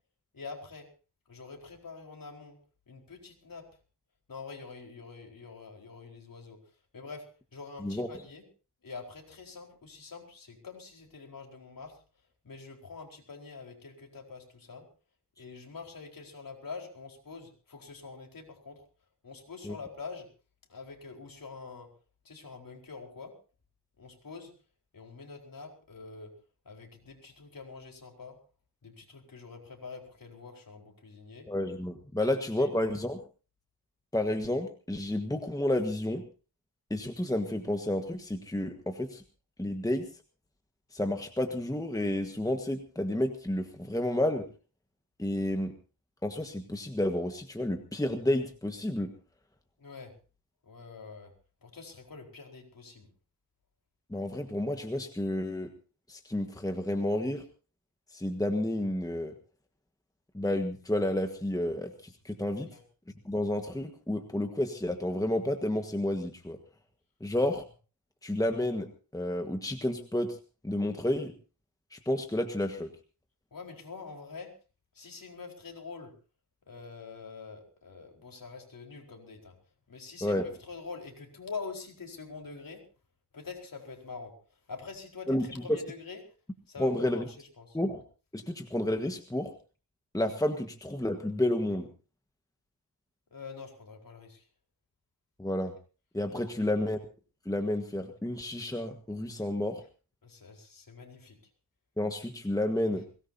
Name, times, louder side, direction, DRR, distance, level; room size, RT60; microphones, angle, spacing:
voice 1, 0.3-0.9 1.3-2.6 2.9-3.7 4.3-6.6 6.9-7.3 7.5-8.4 8.8-12.0 12.4-14.9 15.4-18.8 19.2-20.3 20.7-21.9 22.2-23.3 24.0-24.5 24.9-26.3 26.6-28.4 28.8-31.5 32.2-32.3 32.6-33.0 49.8-50.1 50.6-51.3 51.6-53.1 62.7-62.8 73.5-74.5 74.9-76.1 76.7-79.6 79.9-82.8 83.3-86.2 86.7-87.8 93.3-94.5 96.4-96.6 100.2-101.4, left 4 dB, 55° left, 1 dB, 4.6 m, -45 dB
voice 2, 31.5-33.2 34.1-36.2 36.9-39.2 39.6-40.1 40.9-44.4 45.2-45.7 46.2-49.1 54.1-55.7 56.1-57.4 58.1-59.3 60.3-62.7 63.2-66.6 67.2-67.6 68.2-68.9 69.1-70.4 70.6-71.3 71.9-72.9 80.2-80.4 85.3-85.8 86.8-87.2 87.7-88.0 88.3-89.5 90.1-91.9 95.4-95.7 96.1-97.0 97.4-99.8 102.0-103.0, left 1 dB, 10° left, 5 dB, 1.5 m, -30 dB
22.0 x 18.5 x 2.8 m, 0.35 s
wide cardioid pair, 95°, 39 cm